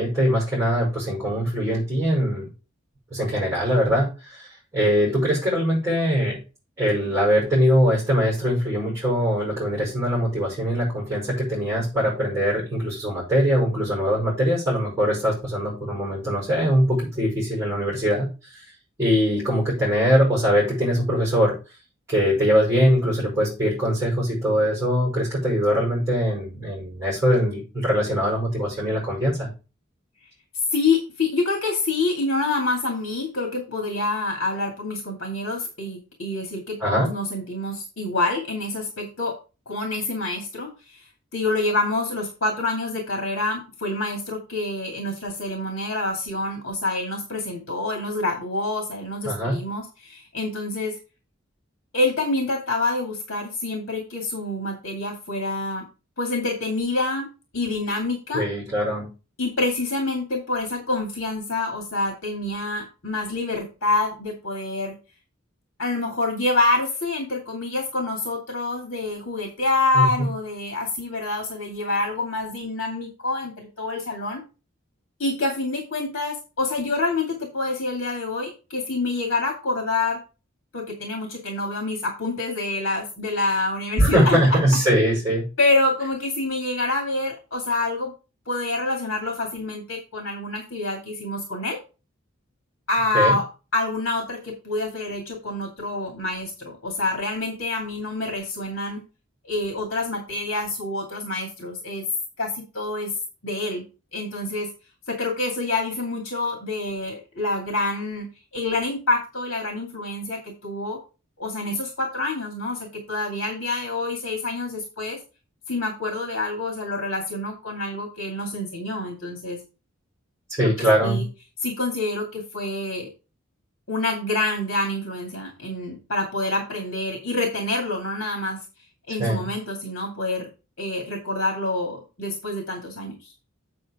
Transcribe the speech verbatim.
Y más que nada, pues, en cómo influyó en ti, en, pues, en general, la verdad. Eh, ¿tú crees que realmente el haber tenido a este maestro influyó mucho en lo que vendría siendo la motivación y la confianza que tenías para aprender incluso su materia o incluso nuevas materias? A lo mejor estabas pasando por un momento, no sé, un poquito difícil en la universidad y como que tener o saber que tienes un profesor que te llevas bien, incluso le puedes pedir consejos y todo eso, ¿crees que te ayudó realmente en, en eso en- relacionado a la motivación y la confianza? Sí, fi yo creo que sí, y no nada más a mí, creo que podría hablar por mis compañeros y y decir que todos Ajá, nos sentimos igual en ese aspecto con ese maestro. Te digo, lo llevamos los cuatro años de carrera, fue el maestro que en nuestra ceremonia de graduación, o sea, él nos presentó, él nos graduó, o sea, él nos ajá, despedimos. Entonces, él también trataba de buscar siempre que su materia fuera, pues, entretenida y dinámica, sí, claro, y precisamente por esa confianza, o sea, tenía más libertad de poder, a lo mejor, llevarse, entre comillas, con nosotros, de juguetear ujú, o de así, ¿verdad? O sea, de llevar algo más dinámico entre todo el salón. Y que a fin de cuentas, o sea, yo realmente te puedo decir el día de hoy que si me llegara a acordar, porque tenía mucho que no veo mis apuntes de las de la universidad, sí, sí, pero como que si me llegara a ver, o sea, algo podría relacionarlo fácilmente con alguna actividad que hicimos con él, okey, a alguna otra que pude haber hecho con otro maestro. O sea, realmente a mí no me resuenan, eh, otras materias u otros maestros, es casi todo es de él. Entonces, o sea, creo que eso ya dice mucho de la gran el gran impacto y la gran influencia que tuvo, o sea, en esos cuatro años, ¿no? O sea, que todavía al día de hoy, seis años después, si me acuerdo de algo, o sea, lo relaciono con algo que él nos enseñó. Entonces, creo sí, que claro. sí, sí considero que fue una gran, gran influencia en para poder aprender y retenerlo, no nada más Sí. en su momento, sino poder, eh, recordarlo después de tantos años.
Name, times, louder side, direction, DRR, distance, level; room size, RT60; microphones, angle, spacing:
voice 1, 0.0-2.5 3.1-6.4 6.8-18.6 19.0-21.5 22.1-29.5 36.8-37.1 49.2-49.6 58.3-59.1 69.9-70.1 84.0-85.5 93.1-93.4 120.6-121.2 129.2-129.5, equal, 10° right, -6 dB, 5.9 m, -22 dB
voice 2, 30.7-39.3 39.7-51.0 51.9-55.9 56.2-57.3 57.5-58.4 59.4-65.0 65.8-74.4 75.2-80.2 80.7-84.6 85.6-88.1 88.5-91.8 92.9-93.4 93.7-99.0 99.4-102.1 102.4-103.1 103.4-103.8 104.1-104.7 105.1-108.3 108.5-111.0 111.4-115.2 115.7-119.6 120.6-121.3 121.6-123.1 123.9-128.6 129.1-130.5 130.8-133.3, left 2 dB, 75° left, 2 dB, 2.5 m, -27 dB
7.8 x 7.8 x 3.7 m, 0.31 s
head